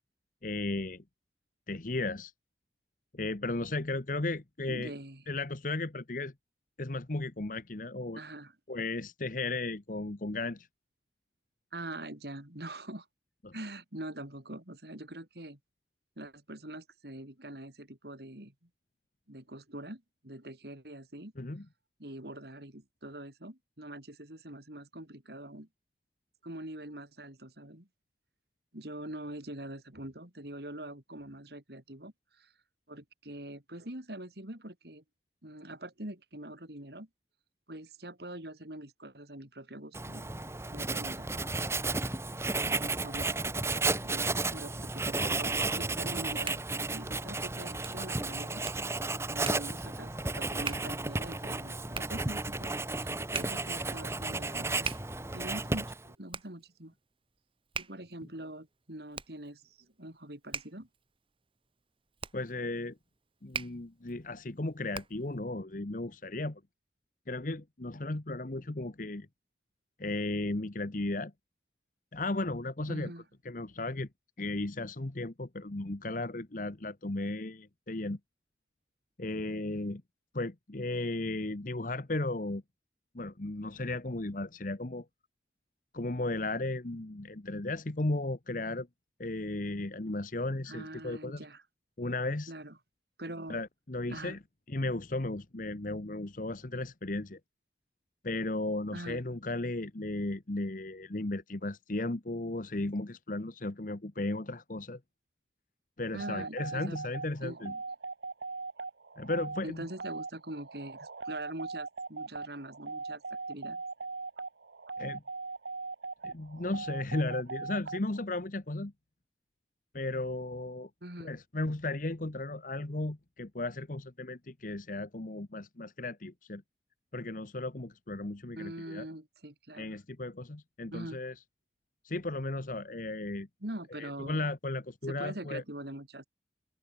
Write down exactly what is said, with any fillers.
eh, tejidas. Eh, pero no sé, creo, creo que eh, De, la costura que practicas es más como que con máquina o, ajá. o es tejer eh, con, con gancho. Ah, ya, no, ¿No? no tampoco. O sea, yo creo que las personas que se dedican a ese tipo de, de costura, de tejer y así, Ujú. y bordar y todo eso, no manches, eso se me hace más complicado aún. Es como un nivel más alto, ¿sabes? Yo no he llegado a ese punto, te digo, yo lo hago como más recreativo, porque, pues sí, o sea, me sirve porque, mm, aparte de que me ahorro dinero, pues ya puedo yo hacerme mis cosas a mi propio gusto. No tengo la necesidad de, como tú dices, de la costura, porque pues te digo, yo estoy en una etapa de, pues tampoco ya estoy grande, y pues las oportunidades de que, pues sí, se necesita tejer, tejer y hacer cosas manuales. Y me gusta mucho, me gusta muchísimo. Tú, por ejemplo, ¿no tienes un hobby parecido? Pues eh, mm, sí, así como creativo, ¿no? Sí, me gustaría, porque creo que no suelo explorar mucho como que eh, mi creatividad. Ah, bueno, una cosa que, de Ujú, pronto que me gustaba que, que hice hace un tiempo, pero nunca la, re- la, la tomé de lleno, eh, fue eh, dibujar, pero bueno, no sería como dibujar, sería como, como modelar en, en tres D, así como crear eh, animaciones, ese tipo de ah, cosas. ya, Una vez claro. Pero, tra- lo hice ajá, y me gustó, me, gus- me, me, me gustó bastante la experiencia, pero no sé, ajá, nunca le, le, le, le invertí más tiempo, seguí como que explorando, sino que me ocupé en otras cosas, pero estaba ah, o interesante, sea, estaba te- interesante. Eh, Pero fue, entonces te gusta como que explorar muchas, muchas ramas, ¿no? Muchas actividades. eh, no sé, la verdad, o sea, sí me gusta probar muchas cosas, pero Ujú, pues me gustaría encontrar algo que pueda hacer constantemente y que sea como más, más creativo, ¿cierto? Porque no solo como que explorar mucho mi creatividad mm, sí, en claro. este tipo de cosas. Ujú. Entonces, sí, por lo menos ah, eh, No, eh, tú con pero la, con la se puede costura, ser pues, creativo de muchas.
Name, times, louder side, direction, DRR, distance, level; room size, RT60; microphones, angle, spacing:
voice 1, 0.4-1.0 1.7-2.3 3.1-4.9 5.3-6.3 6.8-8.2 8.7-10.7 13.4-13.6 21.4-21.6 62.3-62.9 63.4-66.6 67.3-69.3 70.0-71.3 72.1-73.1 73.4-74.1 74.4-78.2 79.2-80.0 80.3-82.6 83.1-85.0 85.9-88.9 89.2-91.4 92.0-92.5 93.5-94.4 94.7-97.4 98.2-105.0 106.0-107.7 109.2-109.8 115.0-115.2 116.2-118.9 119.9-120.9 121.2-126.6 127.1-129.1 129.8-131.3 132.0-133.5 134.0-135.6, left 2 dB, 45° left, 1.1 m, -35 dB
voice 2, 4.7-5.2 8.2-8.5 11.7-13.1 13.5-15.6 16.2-18.5 19.3-21.3 22.0-25.7 26.4-27.9 28.7-32.5 32.9-35.0 35.4-37.1 37.7-41.6 42.6-46.6 46.9-49.0 49.3-54.9 55.3-56.9 57.8-60.9 72.9-73.2 90.7-91.6 92.5-92.8 93.2-93.6 94.1-94.4 98.9-99.2 106.1-107.0 107.4-107.8 109.6-113.2 113.5-113.8 121.0-121.3 128.6-130.0 130.9-131.2 133.6-134.5 135.1-136.2, right 1 dB, 65° right, 3.9 m, -44 dB
Writing, 39.9-56.1, right 3 dB, 15° right, 1.2 m, -33 dB
Hands, 51.9-65.4, right 6 dB, 30° right, 3.4 m, -44 dB
sound 1, 106.2-118.2, right 4 dB, 80° right, 1.7 m, -40 dB
open air
head